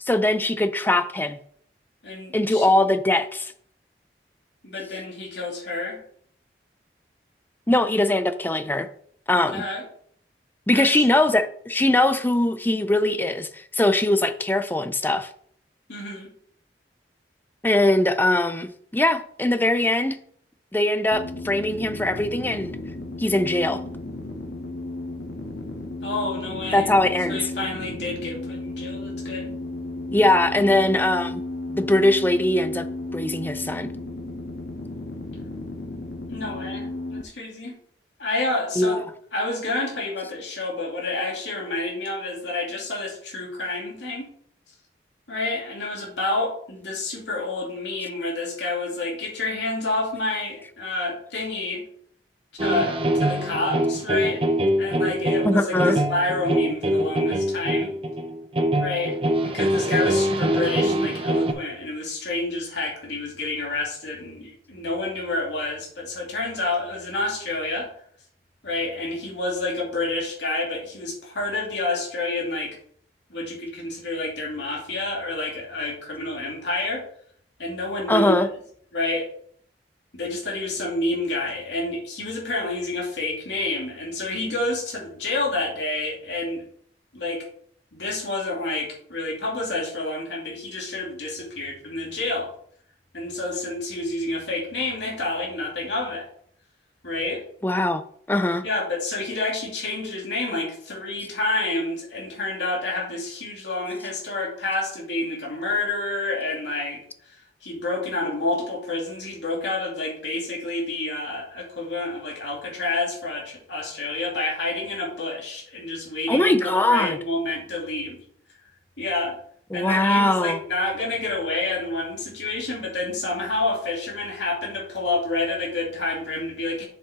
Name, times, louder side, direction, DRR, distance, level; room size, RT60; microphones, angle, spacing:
voice 1, 0.0-1.4 2.3-3.5 7.7-8.9 9.3-9.6 10.7-15.3 17.6-20.2 20.7-22.7 23.2-23.8 26.7-27.5 30.1-31.4 31.7-32.9 33.1-33.9 38.8-39.0 55.4-56.0 78.1-78.5 97.6-98.0 98.3-98.6 116.3-117.2 119.7-120.6, left 1 dB, 10° left, 10 dB, 0.4 m, -21 dB
voice 2, 2.0-2.7 4.6-6.0 9.3-9.8 10.7-11.2 15.9-16.3 26.0-26.9 27.3-29.5 36.3-37.8 38.2-39.0 39.3-44.3 45.3-51.8 52.5-54.4 54.8-57.9 58.7-59.1 59.4-67.9 68.6-72.8 73.3-77.0 77.6-78.4 78.9-79.3 80.1-86.6 87.1-87.4 87.9-92.5 93.1-96.2 97.0-97.4 98.6-107.0 107.2-118.2 119.0-119.4 119.7-126.8, left 2 dB, 85° left, -3 dB, 2.8 m, -29 dB
sound 1, 21.1-37.2, left 2 dB, 60° left, 0.7 m, -34 dB
sound 2, 52.6-61.5, right 1 dB, 30° right, 0.6 m, -23 dB
7.2 x 5.8 x 3.7 m, 0.63 s
head